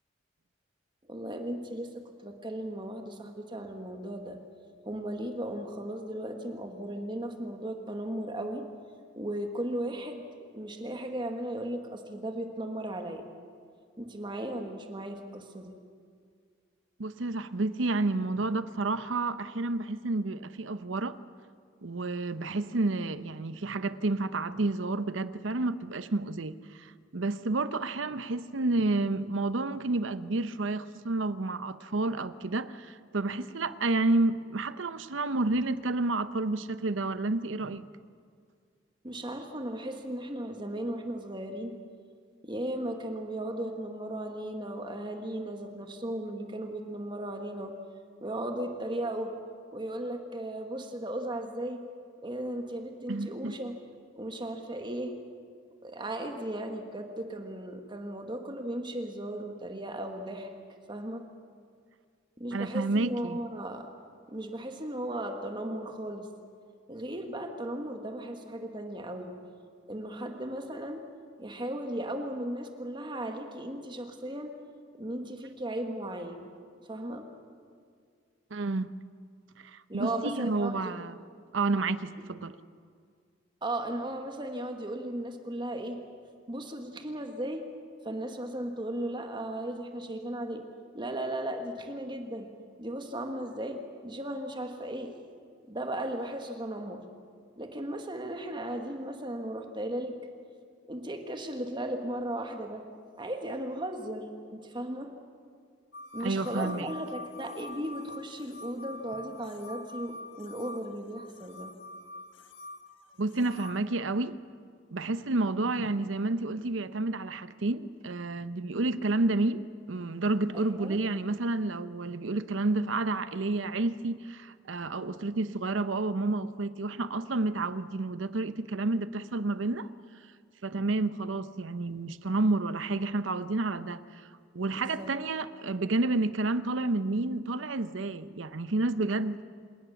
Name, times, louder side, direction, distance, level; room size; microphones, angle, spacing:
voice 1, 1.1-4.4 4.9-8.7 9.2-10.3 10.5-13.2 14.0-15.8 39.0-41.8 42.4-47.8 48.2-49.3 49.7-51.8 52.2-53.8 54.2-55.2 55.8-60.5 60.9-61.3 62.4-63.9 64.3-66.3 66.9-69.3 69.9-71.1 71.4-74.6 74.9-76.5 76.9-77.3 79.9-81.0 83.6-86.0 86.5-87.7 88.0-90.7 90.9-92.5 92.8-95.1 95.7-97.0 97.6-100.2 100.9-102.8 103.2-105.1 106.1-111.8 120.5-121.0 134.7-135.1, right 1 dB, 25° right, 1.8 m, -36 dB
voice 2, 17.0-21.2 21.8-37.9 53.1-53.5 62.5-63.4 78.5-78.9 79.6-81.2 81.5-82.5 106.2-106.9 113.2-114.4 114.9-129.9 130.6-134.2 134.5-139.4, right 2 dB, 85° right, 0.8 m, -30 dB
sound 1, 105.9-113.8, left 2 dB, 75° left, 1.5 m, -45 dB
27.0 x 18.5 x 7.1 m
head